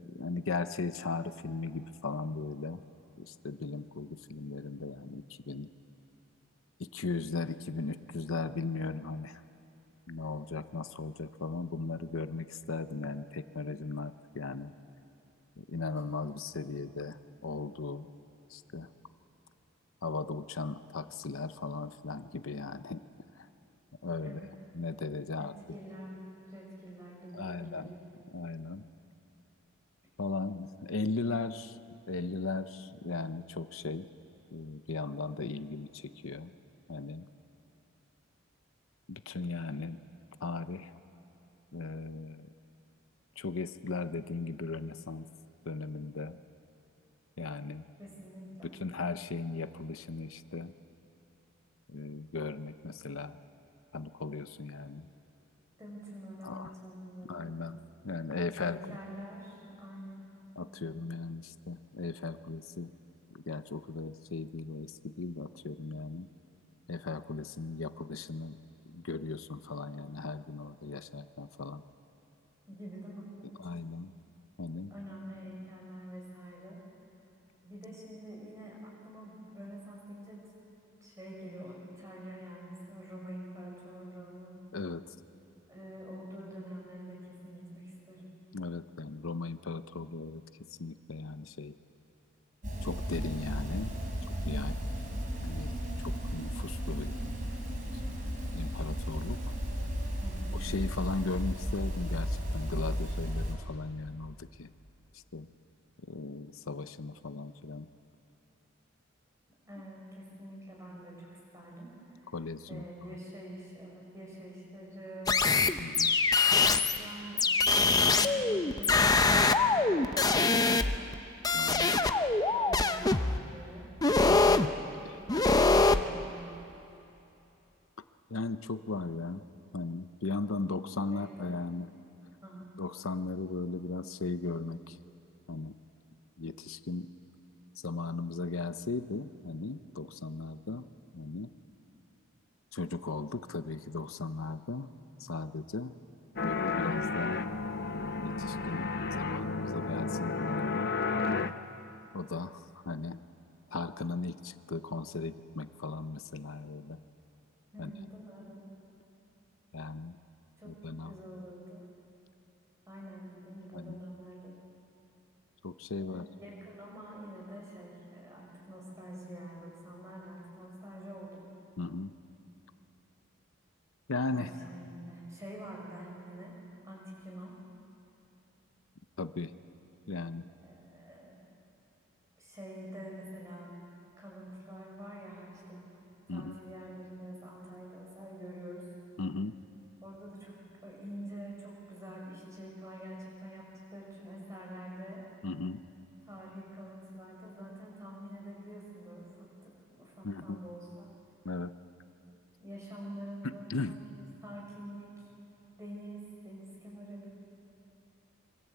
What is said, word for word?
hani Gerçeğe Çağrı filmi gibi falan böyle işte bilim kurgu filmlerinde yani iki bin iki yüzler, iki bin üç yüzler bilmiyorum hani ne olacak, nasıl olacak falan bunları görmek isterdim yani teknolojinin artık yani inanılmaz bir seviyede olduğu işte havada uçan taksiler falan filan gibi yani öyle ne derece artık Jetgiller, aynen Uber gibi. aynen falan elliler elliler yani çok şey bir yandan da ilgimi çekiyor hani bütün yani tarih e, çok eskiler dediğin gibi Rönesans döneminde yani Kesinlikle. bütün her şeyin yapılışını işte e, görmek mesela tanık oluyorsun yani. Değil mi? Tüm böyle Aa, anlatımları. aynen. Yani Eiffel Heykeller, aynen. atıyorum yani işte. Eiffel Kulesi gerçi o kadar şey değil o eski değil de atıyorum yani. Eiffel Kulesi'nin yapılışını görüyorsun falan yani her gün orada yaşarken falan. Gibi değil mi? Aynen. Hani Önemli heykeller vesaire. Bir de şimdi yine aklıma Rönesans deyince şey geliyor, İtalya yani mesela Roma İmparatorluğu'nun evet. e, olduğu dönemlere de kesin gitmek isterim. Evet yani Roma İmparatorluğu evet kesinlikle yani şey çok derin yani. Çok yani hani çok nüfuslu bir imparatorluk. O şeyi falan görmek isterdim gerçekten gladyatörlerin falan yani oradaki işte e, savaşını falan filan. Evet, kesinlikle ben de çok isterdim. E, Kolezyum falan. yaşayış, evet yaşayışları yani Aynen. yaşadıkları Yani çok var ya. Hani bir yandan doksanlar da peki. yani Aha. doksanları böyle biraz şey görmek hani yetişkin zamanımıza gelseydi hani doksanlarda hani çocuk olduk tabii ki doksanlarda sadece böyle biraz daha yetişkin zamanımıza gelseydi yani o da hani Tarkan'ın ilk çıktığı konsere gitmek falan mesela öyle hani Değil mi? yani Çok o dönem güzel olurdu. Aynen dediğin gibi o hani dönemlerde. çok şey var. Yakın ama yine de şey e, artık nostalji yani doksanlar da artık nostalji oldu. Hı hı. Yani Aynen. Şey var bir de hani Antik Yunan tabii yani şeyde mesela kalıntılar var ya işte hı hı. tatil yerlerinde mesela Antalya'da vesaire görüyoruz. Hı hı. Orada da çok e, ince, çok güzel işçilik var gerçekten yaptıkları tüm eserlerde, Hı hı. tarihi kalıntılarda zaten tahmin edebiliyorsun böyle ufak, Hı hı. ufaktan da olsa. Evet. Yaşamlarının böyle sanki bir sakinlik, deniz, deniz kenarı.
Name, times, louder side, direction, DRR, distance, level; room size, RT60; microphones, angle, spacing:
voice 1, 0.1-2.8 3.2-5.7 6.8-9.4 10.1-14.7 15.6-18.1 18.5-18.9 20.0-23.0 23.4-23.5 24.0-24.5 24.7-25.5 27.3-27.9 28.3-28.8 30.2-31.8 32.1-34.1 34.5-36.5 36.9-37.3 39.1-40.0 40.4-40.9 41.7-42.5 43.4-45.3 45.7-46.4 47.4-47.9 48.8-50.7 51.9-53.4 53.9-55.1 56.4-56.7 57.3-57.8 58.0-59.0 60.6-62.9 63.3-66.3 66.9-68.6 68.9-71.8 73.6-74.1 74.6-74.9 84.7-85.1 88.5-90.4 90.8-91.7 92.8-93.9 94.4-94.8 95.4-97.1 97.9-98.0 98.5-99.4 100.6-104.7 105.1-105.5 106.0-107.9 112.3-112.8 113.1-113.2 115.8-116.2 120.5-120.9 121.5-121.9 124.3-124.7 125.0-125.2 128.3-129.4 129.7-131.9 132.8-135.0 135.5-135.8 136.4-137.1 137.8-140.9 141.1-141.5 142.7-144.9 145.2-145.9 146.4-147.5 147.9-150.9 152.1-153.2 153.7-157.0 157.8-157.9 159.7-160.2 160.7-161.2 163.7-164.0 165.6-166.3 171.8-172.1 174.1-174.5 179.2-179.5 180.1-180.4 186.3-186.6 189.2-189.6 195.4-195.8 200.2-200.6 201.4-201.7 203.4-204.0, left 3 dB, 85° left, 11 dB, 0.8 m, -37 dB
voice 2, 25.4-26.2 26.5-28.0 48.0-48.7 55.8-57.4 58.6-60.3 72.7-73.5 74.9-76.8 77.6-80.4 81.0-84.6 85.7-88.3 100.2-100.6 109.7-112.2 112.7-115.3 116.4-117.7 118.0-119.2 119.5-120.2 120.8-121.1 122.4-123.9 125.0-126.5 131.1-131.5 132.4-132.7 157.7-158.6 160.6-160.7 161.1-161.8 162.9-164.5 166.0-171.4 174.3-177.6 180.6-181.4 182.4-183.7 184.2-185.8 186.3-188.8 190.0-190.6 190.8-195.2 196.2-201.1 202.6-205.1 205.8-207.3, equal, 15° right, -2 dB, 6.2 m, -46 dB
sound 1, 92.6-103.5, equal, 40° right, 4.5 m, -34 dB
sound 2, 115.3-117.0 117.4-121.1 121.4-123.4 124.0-124.7 125.3-126.0, left 3 dB, 20° left, 0.7 m, -24 dB
sound 3, 146.4-151.5, left 4 dB, 50° left, 0.8 m, -32 dB
26.5 x 24.5 x 8.4 m, 2.9 s
head